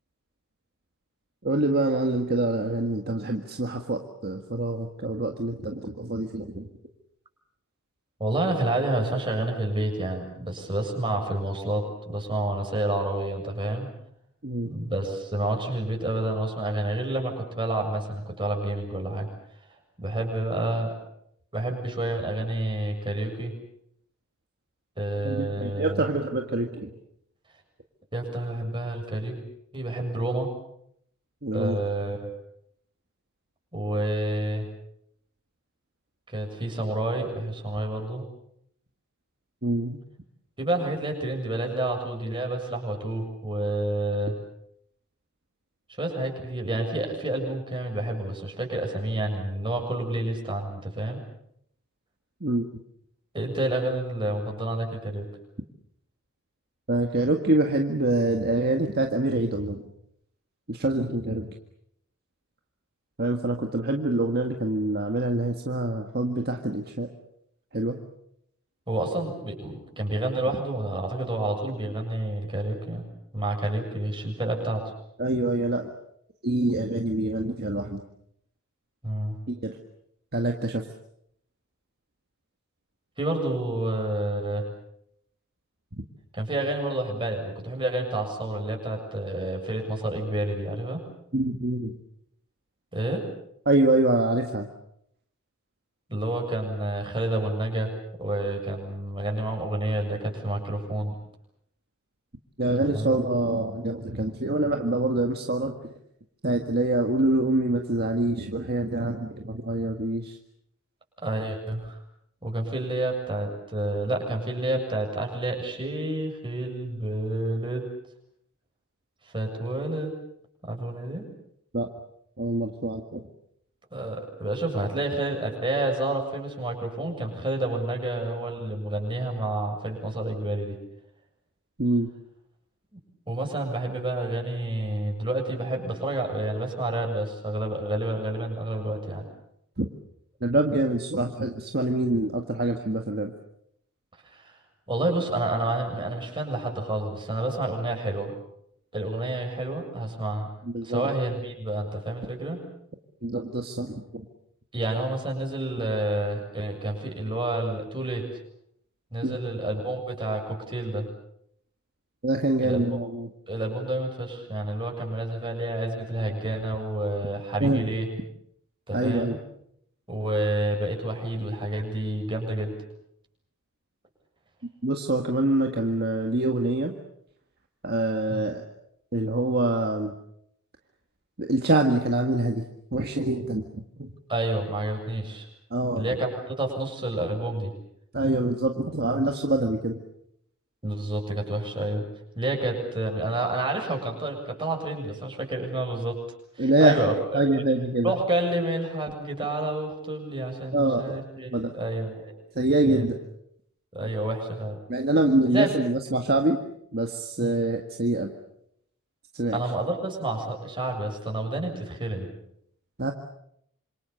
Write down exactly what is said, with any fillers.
قول لي بقى يا معلم كده على أغاني أنت بتحب تسمعها في وقت فراغك أو الوقت اللي أنت بتبقى فاضي فيه. والله انا في العادي ما بسمعش اغاني في البيت يعني، بس بسمع في المواصلات، بسمع وانا سايق العربيه، انت فاهم. مم. بس ما اقعدش في البيت ابدا واسمع اغاني غير لما كنت بلعب، مثلا كنت بلعب جيمنج ولا حاجه. بحب بقى بحب شويه من اغاني كاريوكي. إيه أكتر حاجة أه... بتحبها الكاريوكي؟ ايه اكتر حاجه بحبها الكاريوكي؟ بحب روما. روما. أه... وكانت في ساموراي، بحب ساموراي برضو. مم. في بقى الحاجات اللي هي الترند بقى اللي هي على طول دي، اللي هي بسرح واتوه و شوية حاجات كتير يعني. في في ألبوم كامل بحبه بس مش فاكر أساميه، يعني إن هو كله بلاي ليست عن، أنت فاهم. مم. أنت إيه الأغاني المفضلة عندك الكاريوكي؟ آه، كايروكي بحب آه، الأغاني بتاعت أمير عيد عموما، مش شرط تكون كايروكي. فاهم، فأنا كنت بحب الأغنية اللي كان عاملها اللي هي اسمها حب تحت الإنشاء، حلوة. هو أصلا بي... كان بيغني لوحده، أعتقد هو على طول بيغني الكاريوكي يعني. مع كاريوكي مش الفرقة بتاعته. أيوه أيوه، لأ، دي أغاني بيغني فيها لوحده مم. كتير، ده اللي اكتشفت. في برضه آه، كان في أغاني برضه بحبها يعني. كنت بحب الأغاني بتاع الثورة اللي هي بتاعت آه، فرقة مسار إجباري دي، عارفها؟ إيه؟ أيوه أيوه عارفها. اللي هو كان خالد أبو النجا، وكان مغني معاهم أغنية اللي كانت في ميكروفون. ده أنت أغاني فاهم؟ ثورة جامدة، كان في أغنية بحبها برضه أيام الثورة، بتاعت اللي هي قولوا لأمي ما تزعليش وحياتي عنك ما تغيريش. أيوه. وكان في اللي هي بتاعت، لأ كان في اللي هي بتاعت، عارف اللي هي شيخ البلد فتولد، عارف الأغنية دي؟ لا، أول مرة أسمع عنها. آه، يبقى شوف، هتلاقي خالد، هتلاقيها ظاهرة في فيلم اسمه ميكروفون، كان خالد أبو النجا هو اللي مغنيها مع فرقة مسار إجباري دي. أمم. ومثلا بحب بقى أغاني دلوقتي، بحب بتفرج على- يعني بسمع راب بس أغلب غالبا غالبا أغلب الوقت يعني. الراب جامد الصراحة، بتحب تسمع لمين أكتر حاجة بتحبها في الراب؟ والله بص، انا انا انا مش فان لحد خالص، بس انا بسمع الاغنيه حلوه. الاغنيه حلوه هسمعها سواء بالظبط. هي لمين بقى، انت فاهم الفكره. ده ده الصح. يعني هو مثلا نزل آه، كان كان في اللي هو تو ليت، نزل الالبوم بتاع كوكتيل ده. ده كان الالبوم جامد. الالبوم ده جامد فشخ يعني. اللي هو كان منزل فيها اللي هي عزبة الهجانه وحبيبي أمم. ليه، انت أيوه أيوه. فاهم. وبقيت وحيد والحاجات دي جامده جدا. بص، هو كمان كان ليه أغنية، آه اللي هو الشعب اللي كان عاملها دي وحشة جدا. ايوه ما عجبتنيش، اللي هي اه. كان حاططها في نص الالبوم دي. ايوه بالظبط، عامل نفسه بدوي كده. بالظبط كانت وحشة، أيوة. اللي هي كانت، أنا أنا عارفها، وكان طالع كانت طالعة ترند بس أنا مش فاكر اسمها بالظبط. اللي هي أيوة. حاجة زي كده. روح كلم الحاج تعالى واخطب لي عشان مش اه، عارف إيه، بدأ أيوة. سيئة جدا. أيوة. أيوة وحشة فعلا. مع ان انا من الناس اللي لا، بسمع شعبي، بس آه، سيئة، ما أنا ما تسمعش. قدرت أسمع ص- شعبي، بس أنا وداني بتتخرم. ها؟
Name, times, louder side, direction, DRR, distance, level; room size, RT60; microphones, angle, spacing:
voice 1, 1.4-6.7 14.4-14.7 25.2-26.9 31.4-31.8 39.6-40.0 52.4-52.7 56.9-59.8 60.7-61.5 63.2-67.1 67.7-68.0 75.2-75.9 76.4-78.0 79.5-79.8 80.3-80.9 91.3-92.0 93.7-94.7 102.6-105.7 106.4-110.4 121.7-121.9 122.4-123.2 131.8-132.1 139.8-139.9 140.4-143.3 150.7-151.0 153.2-154.0 159.2-159.4 162.2-163.3 167.6-167.9 168.9-169.4 174.8-176.9 177.8-178.6 179.1-180.1 181.4-182.6 182.9-184.1 185.7-186.1 188.1-190.0 196.6-197.0 197.3-198.1 200.7-201.2 201.5-201.7 202.6-203.2 204.9-206.6 206.9-208.3 209.3-209.6 213.0-213.1, right 2 dB, 45° right, 4 dB, 1.8 m, -25 dB
voice 2, 8.2-13.9 14.6-19.3 20.0-20.9 21.5-23.5 25.0-26.1 28.1-29.4 29.7-30.5 31.5-32.3 33.7-34.7 36.3-38.2 40.6-44.4 46.0-51.2 53.3-55.3 68.9-73.0 73.3-74.8 79.0-79.4 83.2-84.7 86.3-91.0 92.9-93.2 96.1-97.9 98.2-101.1 102.9-103.1 111.2-112.0 112.4-117.9 119.3-120.1 120.6-121.2 123.9-130.8 132.9-133.0 133.3-139.3 144.3-144.5 144.9-148.3 148.9-150.5 150.8-152.6 154.7-158.3 159.1-161.1 162.6-163.0 163.5-168.1 168.9-169.4 170.1-172.7 178.3-178.5 184.3-185.5 186.0-187.7 190.8-192.0 192.4-196.2 196.6-197.6 198.0-202.3 202.8-203.1 203.9-204.8 205.5-205.8 207.4-207.6 209.5-212.3, right 1 dB, 20° right, 2 dB, 7.2 m, -29 dB
27.5 x 27.0 x 7.0 m, 0.71 s
head